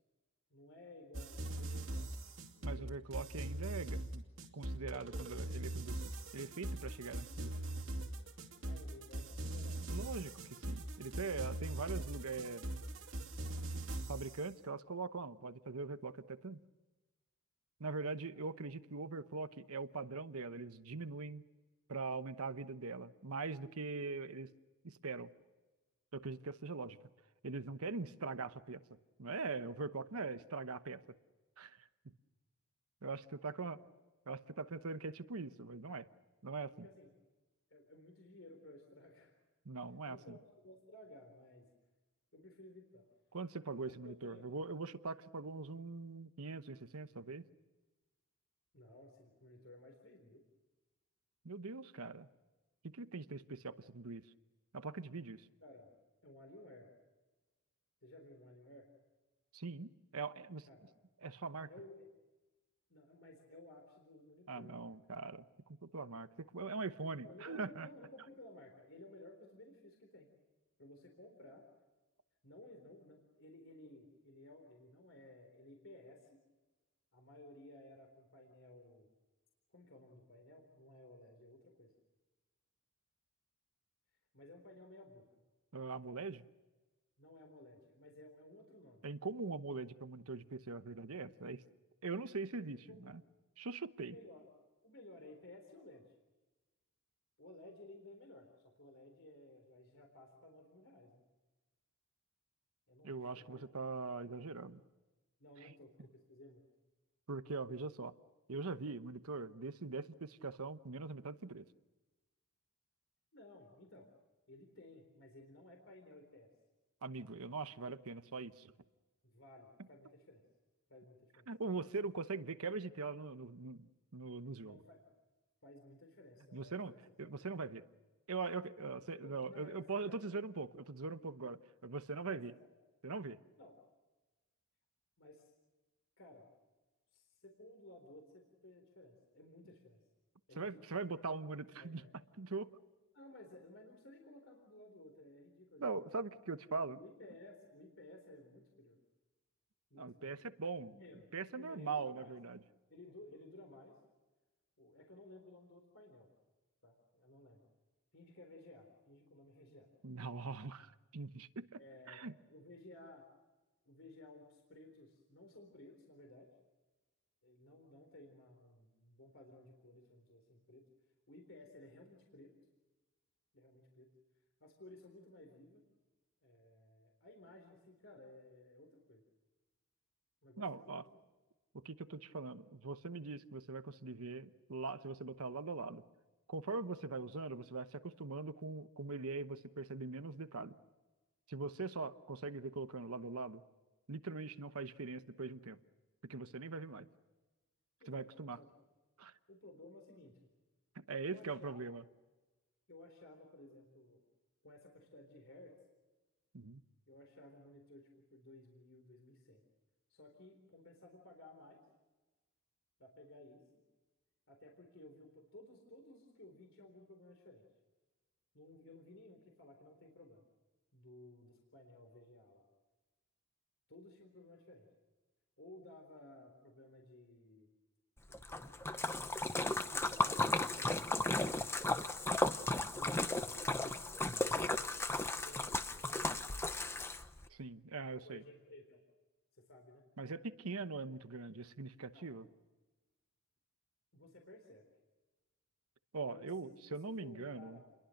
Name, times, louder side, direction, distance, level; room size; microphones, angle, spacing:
voice 1, 0.5-2.1 2.6-2.9 8.6-9.8 18.3-18.4 33.8-33.9 36.8-37.1 37.7-39.4 40.0-41.7 42.3-43.0 43.8-44.5 48.7-50.4 55.6-55.9 56.2-56.9 58.0-58.9 60.7-60.9 61.7-62.1 62.9-65.0 67.2-70.3 70.8-71.6 72.4-76.3 77.1-79.1 79.7-81.9 84.3-85.2 87.2-89.0 92.6-93.1 94.0-94.5 94.8-96.2 97.4-98.5 98.8-101.2 102.9-103.7 105.4-106.6 113.3-114.1 114.5-116.5 119.2-120.4 120.9-121.5 122.1-122.2 124.6-125.0 125.6-127.3 129.1-130.2 132.2-132.7 133.6-133.7 135.2-135.5 136.2-136.5 137.1-140.0 140.5-140.8 141.8-142.4 143.1-146.0 146.9-149.0 149.9-150.4 150.9-151.3 151.6-152.4 152.9-154.0 154.8-156.3 156.8-157.6 158.1-159.9 161.7-163.3 163.9-166.5 167.4-170.8 171.3-172.5 173.5-174.1 174.6-175.8 176.4-179.2 180.4-181.2 198.0-198.3 198.6-198.7 199.5-200.3 201.2-201.8 202.9-204.2 204.6-205.8 207.1-209.6 210.1-211.8 213.0-213.6 214.5-217.6 218.5-220.4 220.9-222.6 223.9-224.9 225.6-227.7 228.3-228.8 230.0-232.2 232.9-236.6 238.1-239.0 239.5-240.1 242.1-242.3 244.1-244.8 246.3-247.9, left 1 dB, 60° left, 3.9 m, -57 dB
sound 1, 1.1-14.4, right 1 dB, 60° right, 2.6 m, -41 dB
voice 2, 2.6-4.2 4.5-7.5 9.9-12.7 14.1-16.6 17.8-21.4 21.9-24.5 24.8-25.3 26.1-27.0 27.4-28.8 29.2-31.0 31.6-32.1 33.0-33.8 34.3-36.1 36.4-36.9 39.6-40.4 43.3-47.5 51.4-52.3 52.8-54.2 54.7-55.5 59.5-60.7 61.2-61.7 64.5-67.9 85.7-86.4 89.0-91.6 92.0-93.2 93.6-94.2 103.0-104.8 105.6-105.7 107.3-108.1 108.5-111.7 117.0-118.7 121.5-124.8 126.5-126.9 127.2-127.8 128.3-132.5 133.0-133.4 140.6-142.1 142.4-142.7 145.8-147.0 149.9-150.9 151.3-152.6 160.0-161.8 162.1-162.3 180.6-181.0 181.7-186.0 186.5-190.8 191.5-193.6 194.1-195.8 196.2-197.1 198.1-198.6 199.2-199.3 201.0-202.0 206.5-206.8 237.5-238.4 240.2-242.5 246.1-247.8, right 4 dB, 90° right, 1.0 m, -42 dB
Splash splatter, 228.3-237.4, left 2 dB, 10° left, 0.9 m, -35 dB
30.0 x 22.0 x 6.6 m
head